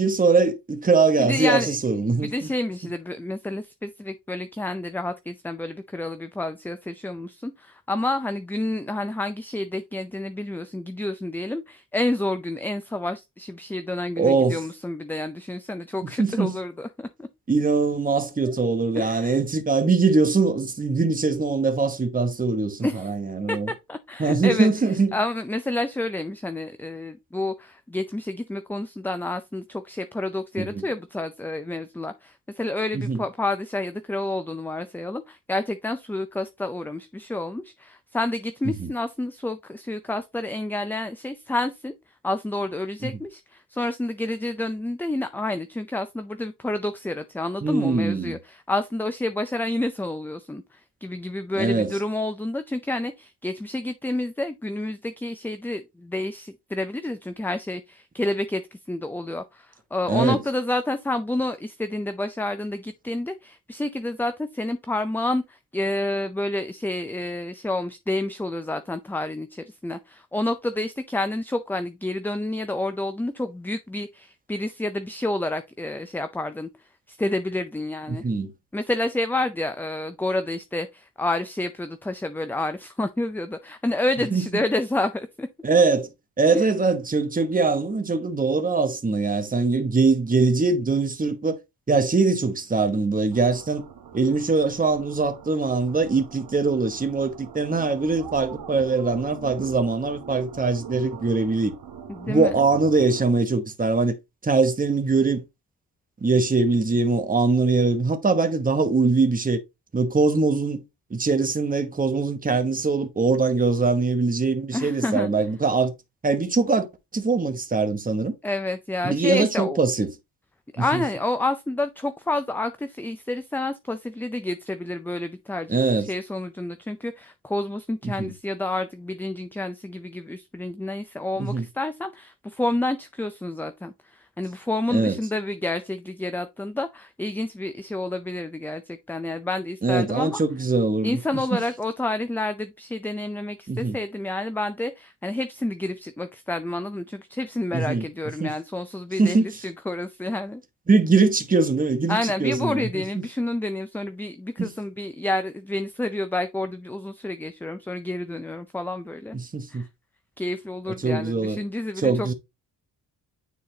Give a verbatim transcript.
sonra kral Bir de gelsin yapsın yani sorunu. bir de şeymiş işte bö- mesela spesifik böyle kendi rahat geçiren böyle bir kralı bir padişahı seçiyor musun? Ama hani gün hani hangi şeye denk geleceğini bilmiyorsun. Gidiyorsun diyelim. En zor gün, en savaş dışı bir şeye dönen güne gidiyor Of. musun bir de yani düşünsene çok kötü olurdu. İnanılmaz kötü olur yani. Entrika bir gidiyorsun gün içerisinde on defa suikaste uğruyorsun falan yani o. Evet ama mesela şöyleymiş hani e, bu geçmişe gitme konusunda hani aslında çok şey paradoks yaratıyor ya bu tarz e, mevzular. Mesela öyle bir pa- padişah ya da kral olduğunu varsayalım. Gerçekten suikasta uğramış bir şey olmuş. Sen de gitmişsin aslında su suikastları engelleyen şey sensin. Aslında orada ölecekmiş. Sonrasında geleceğe döndüğünde yine aynı. Çünkü aslında burada bir paradoks yaratıyor. Anladın mı o mevzuyu? Hmm, Aslında o şeyi başaran yine sen oluyorsun gibi gibi böyle bir evet. durum olduğunda çünkü hani geçmişe gittiğimizde günümüzdeki şeyi de değiştirebiliriz çünkü her şey kelebek etkisinde oluyor. Ee, O Evet. noktada zaten sen bunu istediğinde, başardığında, gittiğinde bir şekilde zaten senin parmağın e, böyle şey e, şey olmuş, değmiş oluyor zaten tarihin içerisine. O noktada işte kendini çok hani geri döndüğünde ya da orada olduğunda çok büyük bir birisi ya da bir şey olarak e, şey yapardın, hissedebilirdin yani. Mesela şey vardı ya e, Gora'da işte Arif şey yapıyordu taşa böyle Arif falan yazıyordu. Hani öyle düşün öyle hesap et. Evet. Evet, evet, evet. Çok çok iyi anladım ve çok da doğru aslında yani sen ge- geleceğe dönüştürüp bu ya şeyi de çok isterdim böyle gerçekten elimi şu, şu an uzattığım anda ipliklere ulaşayım, o ipliklerin her biri farklı paralel evrenler, farklı zamanlar ve farklı tercihleri görebileyim. Değil Bu mi? anı da yaşamayı çok isterdim, hani tercihlerimi görüp yaşayabileceğim o anları yarayabileceğim. Hatta belki daha ulvi bir şey. Böyle kozmosun içerisinde kozmosun kendisi olup oradan gözlemleyebileceğim bir şey de isterdim. Belki bu kadar akt yani bir çok aktif olmak isterdim sanırım. Evet ya Bir ya şey da işte çok o pasif. aynen o aslında çok fazla aktif ister istemez pasifliği de getirebilir böyle bir tercih Evet. şey sonucunda. Çünkü kozmosun kendisi ya da artık bilincin kendisi gibi gibi üst bilinci neyse o olmak istersen bu formdan çıkıyorsun zaten. Hani bu formun Evet. dışında bir gerçeklik yarattığında ilginç bir şey olabilirdi gerçekten. Yani ben de Evet isterdim ama ama çok güzel olurdu. insan olarak o tarihlerde bir şey deneyimlemek isteseydim yani ben de hani hepsini girip çıkmak isterdim anladın mı? Çünkü hepsini merak ediyorum yani sonsuz bir dehliz çünkü orası yani. Bir girip çıkıyorsun değil mi? Girip Aynen bir bu çıkıyorsun oraya yani. deneyeyim bir şunun deneyeyim sonra bir, bir kısım bir yer beni sarıyor belki orada bir uzun süre geçiyorum sonra geri dönüyorum falan böyle. Keyifli olurdu Çok güzel yani olur. düşüncesi bile Çok çok güzel.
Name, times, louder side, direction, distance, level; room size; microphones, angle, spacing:
voice 1, 0.0-2.3 14.2-14.6 16.0-16.6 17.5-23.7 24.2-25.1 30.6-30.8 32.9-33.2 38.8-38.9 43.0-43.1 47.6-48.4 51.6-51.9 60.1-60.4 78.1-78.5 84.3-84.4 85.6-86.1 86.4-91.6 91.9-93.8 94.1-101.7 102.2-104.2 104.4-105.4 106.2-109.6 109.9-110.8 111.1-115.9 116.2-116.9 117.1-118.3 119.0-120.1 120.8-121.0 125.7-126.1 128.0-128.3 131.4-131.7 134.9-135.1 139.8-141.2 143.7-144.0 147.7-148.0 148.4-148.5 149.2-149.5 150.9-153.0 154.6-154.7 159.3-159.9 161.0-161.6 162.0-162.3, right 4 dB, 20° right, 1.1 m, -22 dB
voice 2, 1.2-1.8 2.2-17.3 18.4-18.5 18.9-19.4 22.8-23.1 23.5-24.7 25.1-41.9 42.2-78.2 78.7-85.5 86.5-86.7 102.1-102.6 114.7-115.3 118.4-119.8 120.7-140.4 141.0-150.6 152.1-159.4 159.7-159.9 160.4-162.3, left 2 dB, 5° left, 0.4 m, -29 dB
sound 1, 93.3-103.2, right 8 dB, 65° right, 1.4 m, -41 dB
9.4 x 4.1 x 2.8 m
wide cardioid pair, 140°, 40 cm